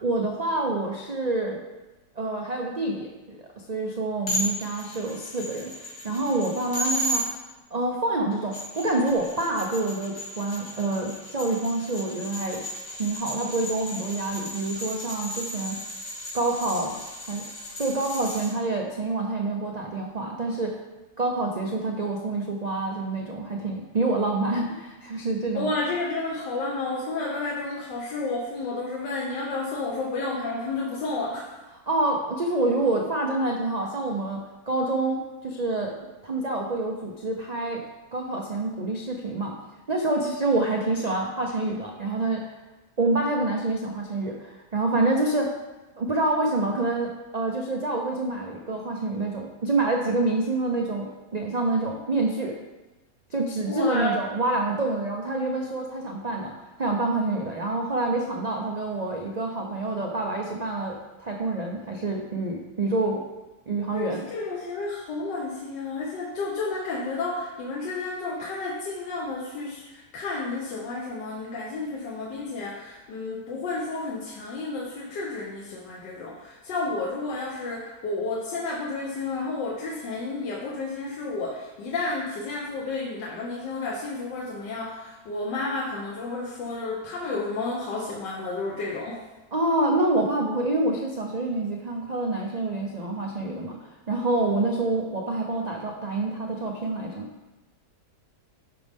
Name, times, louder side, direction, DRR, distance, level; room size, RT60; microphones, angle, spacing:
voice 1, 0.0-1.6 2.2-5.7 6.0-7.3 7.7-12.6 12.9-15.8 16.3-16.9 17.2-17.5 17.8-20.8 21.2-25.7 31.9-35.9 36.2-37.8 38.1-39.6 39.9-42.5 43.0-45.5 46.0-52.6 53.3-63.2 63.7-64.3 89.5-93.8 94.1-97.3, right 2 dB, 75° right, 0 dB, 0.3 m, -27 dB
sound 1, 4.3-7.2 8.3-18.5, equal, 65° left, 2.8 m, -35 dB
voice 2, 25.5-31.5 53.7-54.1 63.9-89.2, left 3 dB, 90° left, -3 dB, 1.6 m, -31 dB
11.5 x 5.2 x 3.5 m, 1.1 s
omnidirectional pair, 1.8 m